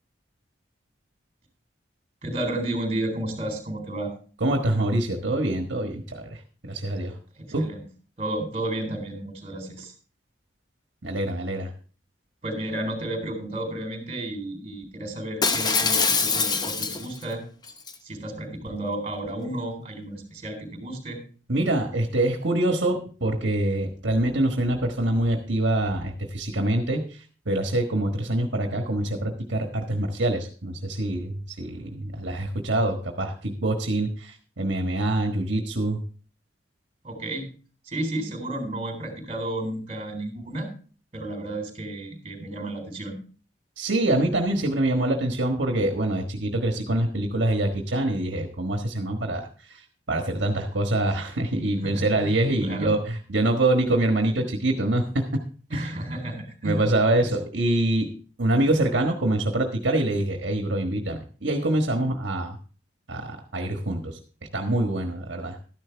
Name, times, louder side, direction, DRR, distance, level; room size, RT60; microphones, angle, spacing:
voice 1, 2.2-4.1 7.3-7.8 8.2-9.9 12.4-17.4 18.0-21.2 37.0-37.5 37.9-40.7 41.1-43.2 51.8-52.3 52.6-53.0 55.7-56.9 57.2-57.3, right 1 dB, 30° right, 4 dB, 3.8 m, -32 dB
voice 2, 4.4-7.2 7.5-7.7 11.0-11.7 21.5-36.0 43.8-55.2 55.7-56.0 56.6-58.1 58.4-62.6 63.1-64.2 64.5-65.6, right 1 dB, 70° right, 3 dB, 1.4 m, -25 dB
Shatter, 15.4-17.2 17.7-17.9, left 5 dB, 20° left, 0.8 m, -23 dB
13.0 x 10.5 x 3.4 m, 0.39 s
head